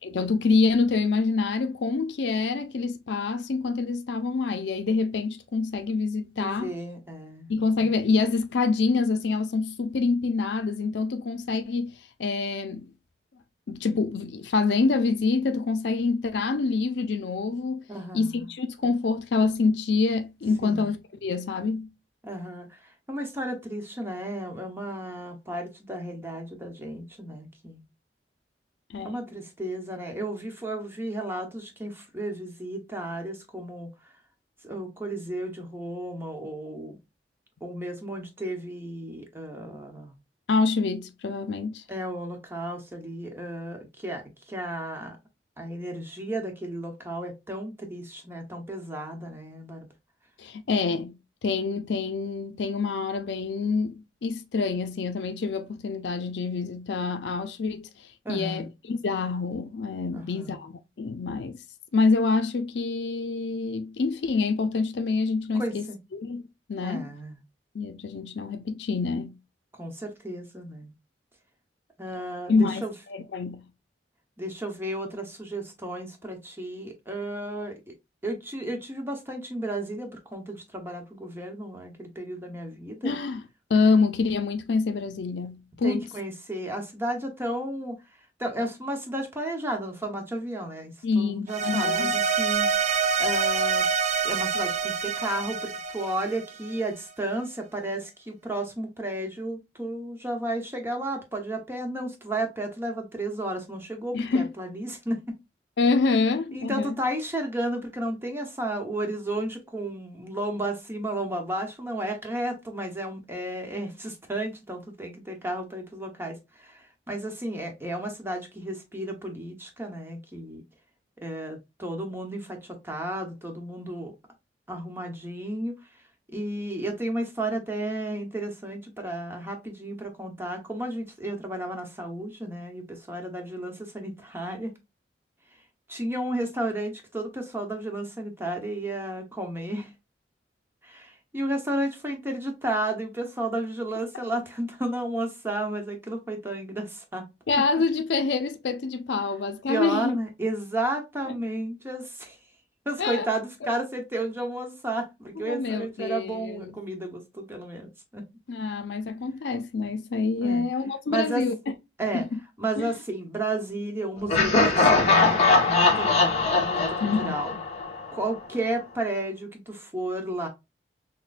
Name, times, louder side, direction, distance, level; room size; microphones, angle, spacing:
voice 1, 0.0-6.7 7.5-11.9 12.2-12.9 13.7-17.8 18.1-21.9 28.9-29.1 40.5-41.8 50.4-53.9 54.2-61.6 61.9-65.9 66.1-66.4 66.7-67.1 67.7-69.4 72.5-72.8 73.1-73.6 83.0-83.4 83.7-86.0 91.0-92.1 104.1-104.5 105.8-106.9 147.5-150.2 153.0-153.3 153.6-153.7 155.4-156.8 158.5-161.7 162.1-162.4 162.8-162.9 167.0-167.3, left 4 dB, 80° left, 0.5 m, -26 dB
voice 2, 6.3-7.5 17.9-18.5 20.6-20.9 22.2-27.8 29.0-34.1 34.6-37.0 37.6-40.1 41.9-45.2 45.6-49.9 58.2-58.7 60.1-60.6 65.5-66.0 66.8-67.4 69.7-70.9 72.0-72.9 74.4-77.9 78.2-83.1 85.8-88.0 88.4-92.7 93.2-93.9 94.2-105.4 106.5-120.6 121.2-124.1 124.7-125.9 126.3-134.7 135.9-139.9 140.8-147.3 149.7-152.4 152.8-158.2 160.4-160.7 161.1-161.4 162.0-162.3 162.6-167.5 168.1-170.5, right 1 dB, 15° right, 1.0 m, -33 dB
sound 1, 91.5-96.8, right 5 dB, 40° right, 0.4 m, -26 dB
Laughter, 164.3-168.2, left 3 dB, 35° left, 1.2 m, -21 dB
6.2 x 2.2 x 2.5 m
head